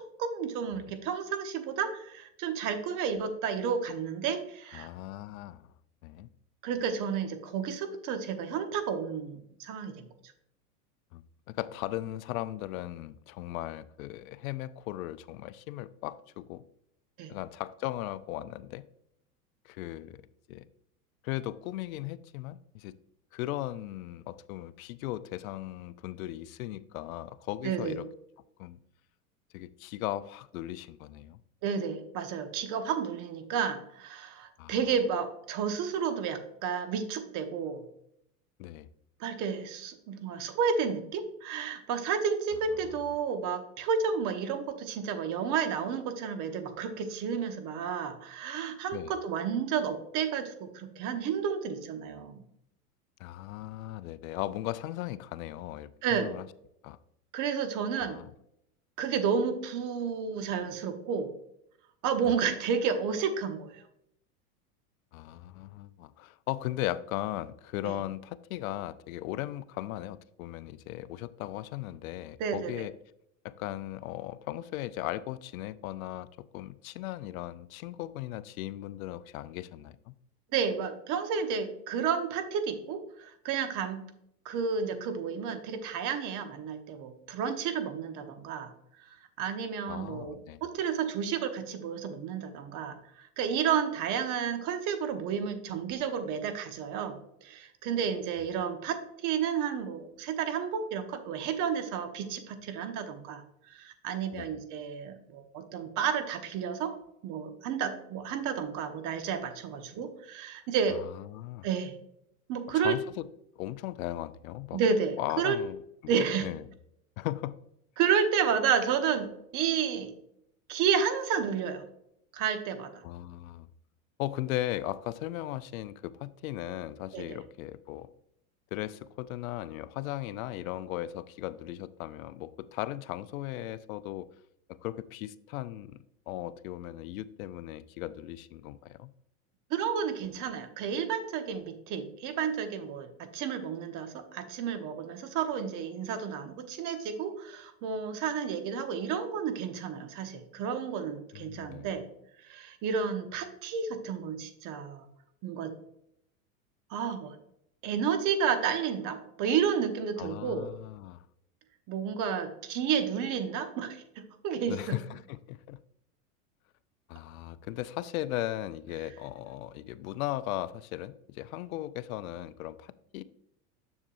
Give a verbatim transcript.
쪼끔 좀 이렇게 평상시보다 좀 잘 꾸며 입었다 이러고 갔는데 아 네. 그러니까 저는 이제 거기서부터 제가 현타가 오는 상황이 된 거죠. 아 그러니까 다른 사람들은 정말 그 헤메코를 정말 힘을 빡 주고 네. 약간 작정을 하고 왔는데 그 이제 그래도 꾸미긴 했지만 이제 그런 어떻게 보면 비교 대상분들이 있으니까 거기서 이렇게 네네. 쪼끔 되게 기가 확 눌리신 거네요. 네네. 맞아요. 기가 확 눌리니까 되게 아. 막 저 스스로도 약간 위축되고 네. 막 이렇게 소 뭔가 소외된 느낌? 막 사진 찍을 아. 때도 막 표정 막 이런 것도 진짜 막 영화에 나오는 것처럼 애들 막 그렇게 지으면서 막 네. 한껏 완전 업돼 가지고 그렇게 하는 행동들 있잖아요. 아 네네. 아 뭔가 상상이 가네요, 이렇게 설명을 예. 하시니까. 그래서 아. 저는 그게 너무 부자연스럽고 아 뭔가 네. 되게 어색한 거예요. 아. 어 근데 약간 네. 그런 파티가 되게 오랜간만에 어떻게 보면 이제 오셨다고 하셨는데 네네네. 거기에 약간 어 평소에 이제 알고 지내거나 쪼끔 친한 이런 친구분이나 지인분들은 혹시 안 계셨나요? 네. 막 평소에 이제 그런 파티도 있고 그냥 간 그 이제 그 모임은 되게 다양해요, 만날 때 뭐 브런치를 먹는다든가 아니면 아 뭐 네. 호텔에서 조식을 같이 모여서 먹는다든가 그러니까 이런 다양한 컨셉으로 모임을 정기적으로 매달 가져요. 근데 인제 네. 이런 파티는 한 뭐 세 달에 한 번 이런 거 뭐 해변에서 비치 파티를 한다든가 아니면 네. 이제 뭐 어떤 바를 다 빌려서 뭐 한다 뭐 한다든가 뭐 날짜에 맞춰 가지고 이제 아. 예. 뭐 어 그럴 장소도 엄청 다양하네요. 막 네네. 그럴 바랑 네. 뭐 예. 그럴 때마다 저는 이 귀에 항상 울려요, 갈 때마다. 아. 어 근데 아까 설명하신 그 파티는 사실 네네. 이렇게 뭐 드레스 코드나 아니면 화장이나 이런 거에서 기가 눌리셨다면 뭐 그 다른 장소에서도 어 그렇게 비슷한 어 어떻게 보면은 이유 때문에 기가 눌리신 건가요? 그런 거는 괜찮아요. 그 일반적인 미팅, 일반적인 뭐 아침을 먹는다 서 아침을 먹으면서 서로 인제 인사도 나누고 친해지고 뭐 사는 얘기도 하고 이런 거는 괜찮아요, 사실. 그런 거는 음 네. 괜찮은데 이런 파티 같은 건 진짜 뭔가 아 뭐 '에너지가 딸린다.' 뭐 이런 느낌도 들고 아. '뭔가 기에 눌린다.' 막 이런 게 네. 있어요. 아 근데 사실은 이게 어 이게 문화가 사실은 이제 한국에서는 그런 파티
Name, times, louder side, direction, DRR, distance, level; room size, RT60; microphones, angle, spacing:
voice 1, 0.2-4.9 6.6-10.1 17.2-17.3 27.6-28.0 31.6-37.8 39.2-52.4 56.0-56.3 57.3-58.2 59.0-61.3 62.0-63.8 67.8-68.0 72.4-72.7 80.5-84.0 84.4-88.7 89.4-103.4 103.7-106.9 107.2-111.0 111.6-111.9 112.5-113.0 114.7-115.6 116.1-116.5 118.0-120.1 120.7-121.8 122.3-123.0 127.1-127.3 139.7-152.0 152.4-155.1 155.4-155.7 156.9-157.4 157.8-160.7 161.9-165.0, right 7 dB, 45° right, 8 dB, 1.1 m, -31 dB
voice 2, 4.7-5.7 6.0-6.3 11.1-16.6 17.3-18.8 19.6-20.2 20.5-20.7 21.2-22.9 23.3-28.1 28.6-28.8 29.5-31.4 34.6-34.8 38.6-38.9 48.9-49.1 53.2-56.5 56.8-57.0 57.9-58.3 62.2-62.3 65.1-72.9 73.4-80.1 89.9-90.6 104.3-104.5 111.1-111.7 112.7-113.3 113.6-114.8 115.2-116.1 116.4-116.6 117.2-117.6 123.0-123.7 124.2-128.1 128.7-134.3 134.8-139.1 151.3-151.9 160.2-161.2 164.7-165.8 167.1-173.2, left 15 dB, 70° left, 15 dB, 0.5 m, -37 dB
7.1 x 6.5 x 2.6 m, 0.76 s
hypercardioid pair, 115°, 44 cm